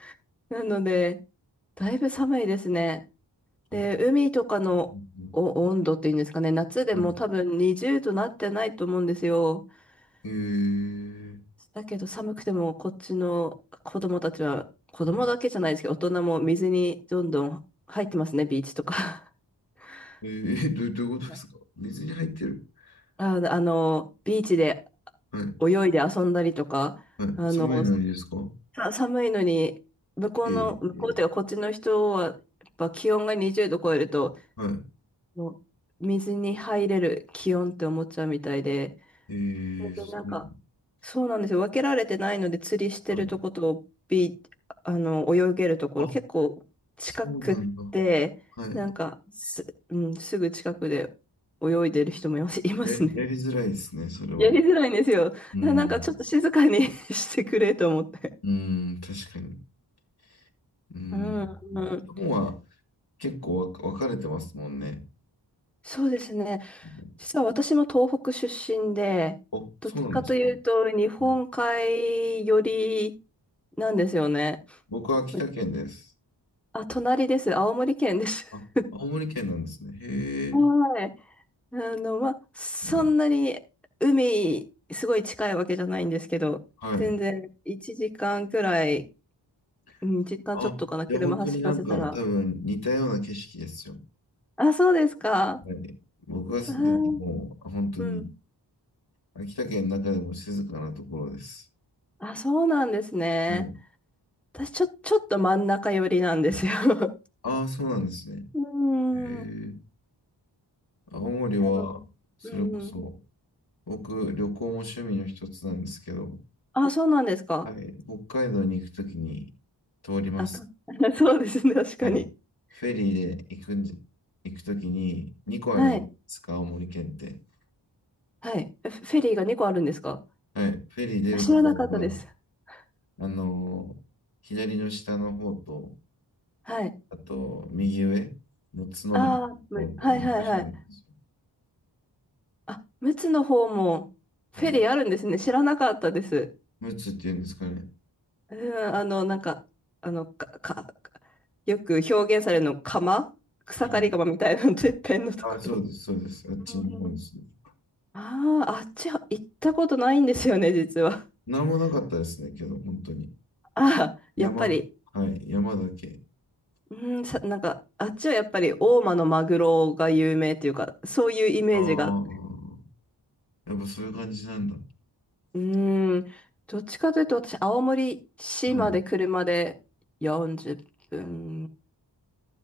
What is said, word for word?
なので、だいぶ寒いですね。で、海とかのお温度っていうんですかね、夏でも多分にじゅうどなってないと思うんですよ。えー、だけど寒くてもこっちの子供たちは、子供だけじゃないですけど、大人も水にどんどん入ってますね、ビーチとか。えー、どう、どういうことですか？水に入ってる。あ、あの、ビーチではい。泳いで遊んだりとか、はい。あの、寒いのにですか？さ寒いのに、向こうの、向こうっていうかこっちの人は、やっぱ気温がにじゅうど超えると、はい。もう水に入れる気温って思っちゃうみたいで、えー、で、なんそう。か、そうなんですよ。分けられてないので釣りしてるとことビー、あの、泳げるところあ、結構近そうくっなんだ。て、はい。なんかす、うん、すぐ近くで泳いでる人もいます、いまやり、やすね。りづらいですね、それは。やりづらいんですよ。うななんかちょっん。と静かにしてくれと思って。うん、確かに。ううん、ん。うん。日本は結構わ分かれてますもんね。そうですね。実は私も東北出身で、あ、そうどっちかとなんですか。いうと日本海寄りなんですよね。僕は秋田県です。あ、隣です。青森県です。あ、青森県なんですね。へえ。はい。あの、まあ、そんなに海、すごい近いわけじゃないんですけど、はい。全然いちじかんくらい、うんいちじかんちょっあ、とかな、じゃあ本当車走らになんか多せたら。分似たような景色ですよ。あ、そうですか。はい。僕が住んでるとあこ、本当にうん。秋田県の中でも静かなところです。あ、そうなんですね。はい。私ちょ、ちょっと真ん中寄りなんですよ。ああ、そうなんですね。うへん。え。青森なの。は、それこうん。そ、僕、旅行も趣味の一つなんですけど、あ、そうなんですか。はい、北海道に行くときに通りまあ、と す。そうですね、確かはい。に。フェリーで行くんじ、行くときににこあるじゃないではい。すか、青森県って。はい。えフェリーがにこあるんですか？はい。フェリー出るところ知らなかったです。が、あのー左の下の方と、はい。あと、右上の角みたいああ、な方ってむはいはいにか所はい。あるんですよ。あ、陸奥の方もフェリはい。ーあるんですね。知らなかったです。陸奥っていうんですかね。うん、あの、なんか、あの、か、か、よく表現されるの、釜草刈りはい。釜みたいなの、てっぺんのとこあ、ろ。そうです、そうです。あっちの方うんですね。ああ、あっちは行ったことないんですよね、実は。なんもなかったですね、けど、本当に。ああ、やっぱ山、り。はい、山だけ。うん、さ、なんか、あっちはやっぱり大間のマグロが有名っていうか、そういうイあメージがあって。あ、やっぱそういう感じなんだ。うん、どっちかというと私、青森市まではい。車でよんじゅっぷん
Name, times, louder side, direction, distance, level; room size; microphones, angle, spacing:
voice 1, 0.5-1.2 1.8-3.0 3.7-4.9 5.3-9.6 11.7-13.5 13.8-14.6 14.9-17.6 17.9-19.2 19.8-20.2 21.2-21.3 23.2-24.8 25.6-26.9 27.4-27.9 28.8-29.7 30.2-32.3 32.8-34.3 35.4-35.5 36.0-38.9 39.8-40.4 41.0-43.8 44.1-44.3 44.8-46.5 47.0-47.6 47.9-48.3 48.7-49.1 49.4-49.6 49.9-51.1 51.6-53.1 54.4-58.1 61.1-62.0 65.8-66.9 67.2-69.3 70.1-73.1 73.8-74.6 76.7-78.9 80.5-81.1 81.7-83.6 84.0-84.6 84.9-86.6 87.0-89.0 90.0-92.2 94.6-95.6 96.7-97.2 98.0-98.3 102.2-103.6 104.5-107.1 108.5-109.5 111.6-111.9 112.4-112.9 116.7-117.7 120.4-122.2 125.7-126.0 128.4-130.2 131.3-132.1 132.7-132.8 136.7-136.9 139.1-140.7 142.7-144.0 144.5-146.5 148.5-149.5 150.0-150.2 150.6-150.7 151.7-153.2 153.7-155.4 156.6-157.1 158.1-161.2 163.8-164.1 164.4-164.8 166.9-172.1 175.5-176.4 176.7-179.7 180.2-180.8 181.1-181.7, left 1 dB, 5° left, 1.4 m, -25 dB
voice 2, 4.9-5.3 6.9-7.1 10.2-11.4 15.0-15.2 20.2-21.5 21.8-23.0 25.3-25.5 27.2-28.5 30.4-31.1 34.6-34.8 39.3-40.5 43.1-43.3 46.0-46.1 47.0-47.9 48.6-48.9 52.8-54.5 55.5-56.0 58.4-59.6 60.9-62.6 63.2-65.0 66.9-67.1 69.5-70.3 71.2-71.3 74.9-76.1 78.9-80.6 82.8-83.1 86.8-87.1 90.5-90.7 91.1-94.0 95.6-95.9 96.3-98.2 99.3-101.6 103.5-103.7 107.4-108.5 109.1-109.8 111.1-112.0 112.4-113.2 113.9-116.4 117.6-119.5 120.0-120.6 122.0-122.2 122.7-124.0 124.4-126.0 126.3-127.4 130.5-132.1 133.2-133.9 134.4-135.9 137.3-138.3 138.7-139.4 139.7-140.7 144.5-144.8 146.8-147.9 153.8-154.0 155.4-157.5 161.5-163.3 164.4-164.7 165.1-166.2 171.7-172.8 173.7-174.8 178.7-178.9, left 2 dB, 55° left, 2.3 m, -30 dB
14.0 x 10.5 x 2.5 m
wide cardioid pair, 110°, 44 cm